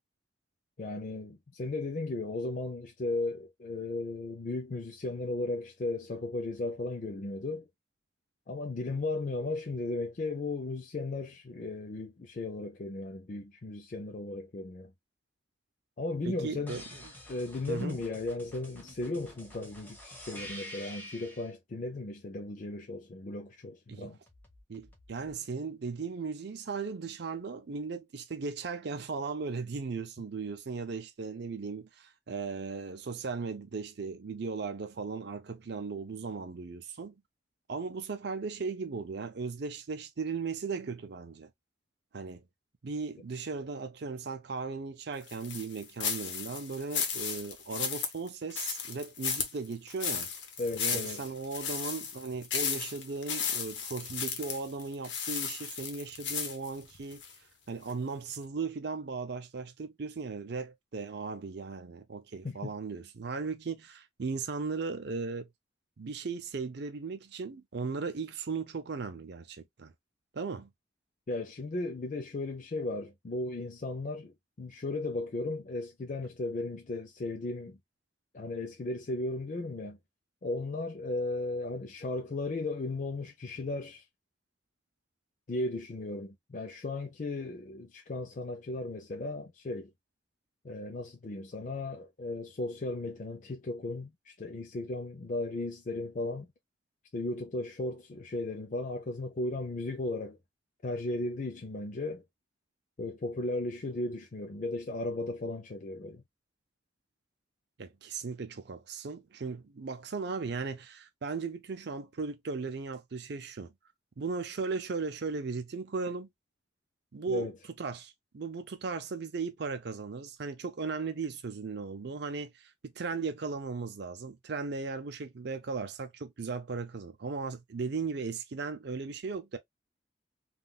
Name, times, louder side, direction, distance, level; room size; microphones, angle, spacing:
voice 1, 0.8-7.7 8.5-14.9 16.0-16.8 17.3-24.2 50.6-51.2 62.4-62.7 71.3-77.8 78.3-80.0 80.4-84.1 85.5-89.9 90.6-96.5 97.1-100.4 100.8-102.2 103.0-106.2 117.3-117.5, left 2 dB, 45° left, 0.5 m, -36 dB
voice 2, 16.2-17.1 17.7-18.0 23.9-24.1 24.7-37.1 37.7-41.5 42.1-42.4 42.8-50.3 50.8-57.2 57.7-65.5 66.0-69.9 70.3-70.7 107.8-113.7 114.2-116.3 117.1-117.5 117.8-129.6, right 4 dB, 60° right, 0.5 m, -37 dB
sound 1, 16.7-21.5 24.3-25.3, equal, 10° left, 1.1 m, -48 dB
sound 2, 45.3-57.3 57.8-57.9 58.3-58.4, left 6 dB, 80° left, 0.9 m, -35 dB
3.6 x 2.3 x 2.3 m
head